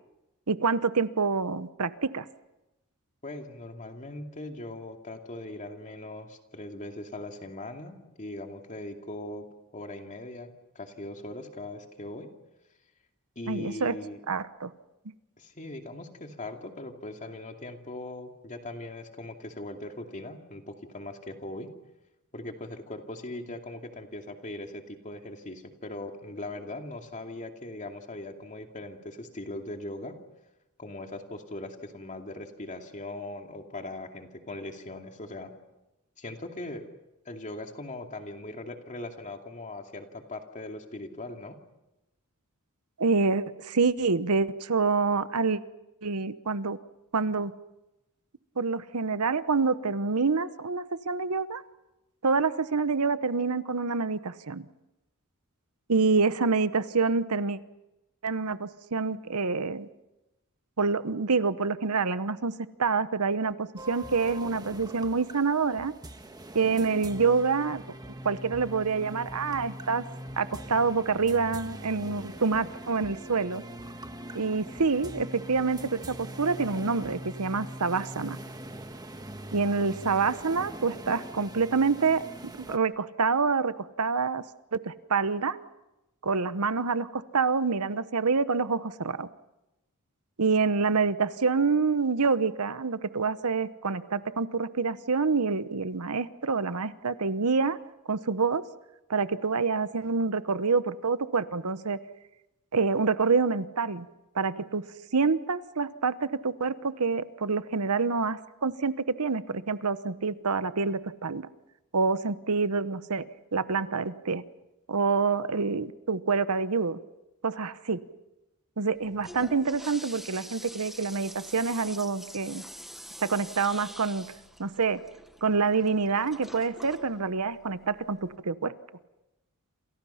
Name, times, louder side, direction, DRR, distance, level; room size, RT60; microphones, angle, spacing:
voice 1, 0.5-2.2 13.5-13.9 14.3-14.7 43.0-45.6 46.0-46.8 47.1-47.5 48.6-51.6 52.2-54.7 55.9-57.6 58.2-59.9 60.8-62.5 62.8-65.9 66.5-67.8 68.2-70.1 70.4-73.6 74.3-78.4 79.5-82.2 82.6-84.4 84.7-85.6 86.2-89.3 90.4-97.8 98.1-98.6 99.1-102.0 102.7-104.1 104.3-104.8 105.1-108.9 109.2-111.5 111.9-113.2 113.5-114.4 114.9-117.0 117.4-118.0 118.8-122.6 123.2-124.3 124.6-125.0 125.4-128.7, right 4 dB, 90° right, 14 dB, 1.0 m, -27 dB
voice 2, 3.2-9.5 9.7-10.5 10.7-12.3 13.4-14.2 15.4-21.7 22.3-30.2 30.8-35.5 36.2-36.8 37.3-41.6, left 2 dB, 35° left, 4 dB, 2.5 m, -40 dB
sound 1, 63.8-82.8, right 1 dB, 20° right, 1.5 m, -42 dB
Toilet flush, 119.0-128.4, equal, ahead, 1.1 m, -46 dB
28.0 x 27.5 x 5.8 m, 0.96 s
head